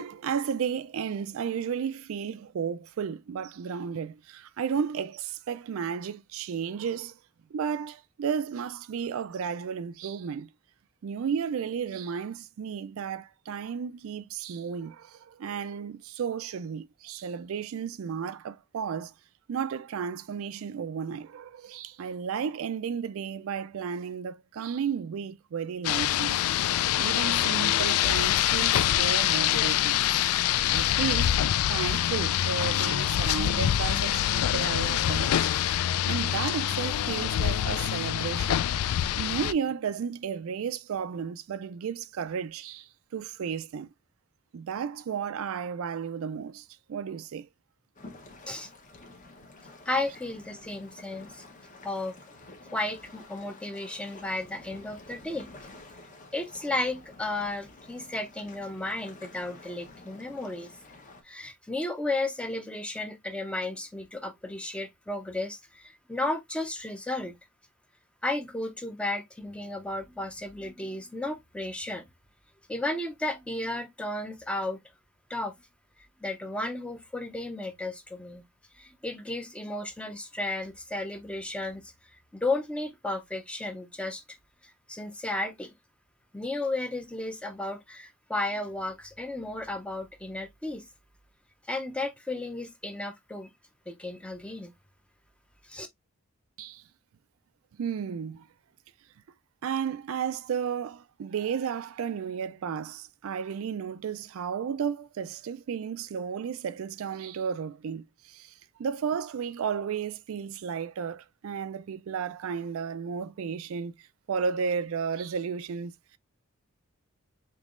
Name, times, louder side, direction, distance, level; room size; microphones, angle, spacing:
voice 1, 0.0-7.2 7.5-10.5 11.0-19.1 19.5-30.0 30.7-31.4 31.7-38.6 39.2-43.9 44.5-47.5 96.6-96.8 97.8-98.5 99.6-116.2, right 7 dB, 70° right, 0.3 m, -33 dB
Rain, 25.8-39.5, left 11 dB, 85° left, 0.3 m, -25 dB
sound 1, 48.0-61.2, left 2 dB, 35° left, 1.0 m, -50 dB
voice 2, 49.9-51.4 51.8-52.2 52.7-55.5 56.3-60.8 61.2-67.3 68.2-72.0 72.7-74.8 75.3-75.5 76.2-78.4 78.8-81.9 82.3-84.2 84.6-85.7 86.3-90.8 91.7-93.5 93.9-94.7 95.7-95.9, left 2 dB, 5° left, 0.6 m, -33 dB
5.2 x 3.0 x 2.4 m
head